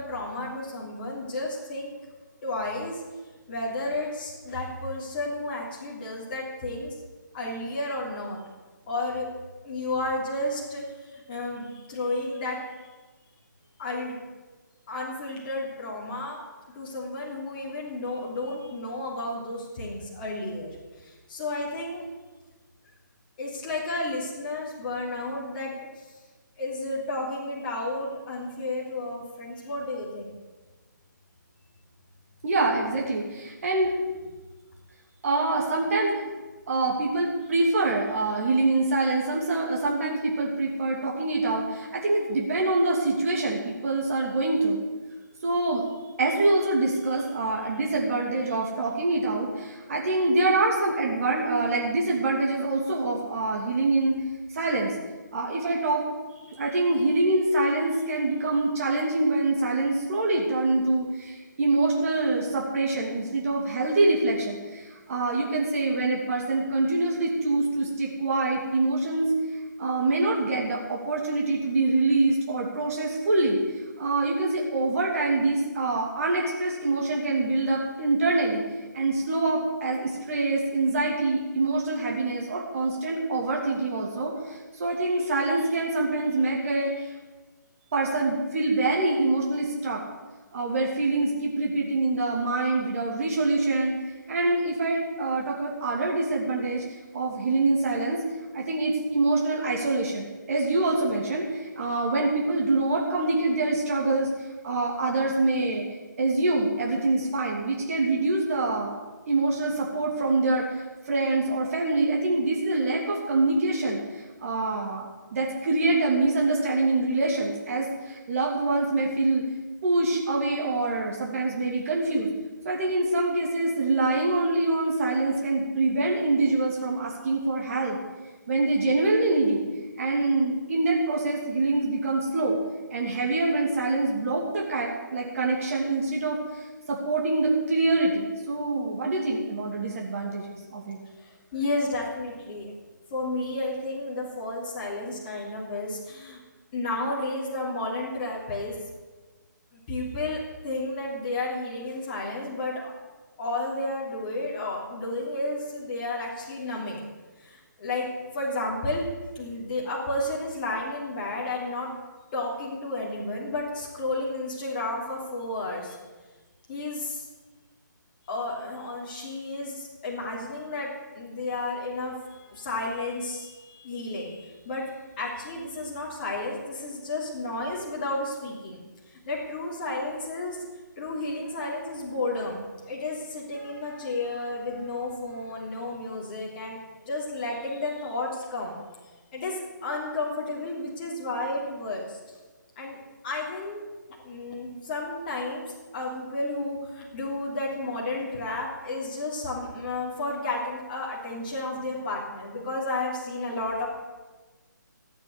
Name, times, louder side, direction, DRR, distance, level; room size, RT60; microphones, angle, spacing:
voice 1, 0.0-1.9 2.4-3.0 3.5-7.0 7.3-8.4 8.9-9.3 9.6-10.9 11.1-12.6 13.8-14.2 14.9-16.4 16.7-20.7 21.0-22.1 23.4-25.7 26.6-30.3 141.2-142.7 143.1-146.4 146.7-148.8 149.7-152.9 153.4-157.0 157.4-159.1 159.3-161.9 162.3-166.0 166.7-167.3 168.3-174.9 175.2-178.8 179.1-180.6 181.0-186.8 187.1-188.8 189.3-192.2 192.8-193.0 193.2-193.8 194.2-203.9, left 2 dB, 30° left, -4 dB, 3.2 m, -32 dB
voice 2, 32.4-33.9 35.2-36.2 36.7-44.8 45.4-45.9 46.2-54.2 54.5-54.9 55.3-56.0 56.5-69.3 69.8-73.6 74.0-78.6 78.9-87.1 87.9-90.0 90.5-94.0 94.3-96.8 97.1-98.2 98.5-104.3 104.6-105.8 106.2-108.9 109.3-110.6 111.1-114.0 114.4-119.4 119.8-122.3 122.6-128.0 128.5-129.6 130.0-132.6 132.9-136.6 136.9-140.5 140.7-141.0, right 2 dB, 45° right, -2 dB, 2.8 m, -25 dB
14.5 x 8.4 x 8.3 m, 1.3 s
hypercardioid pair, 160°, 11 cm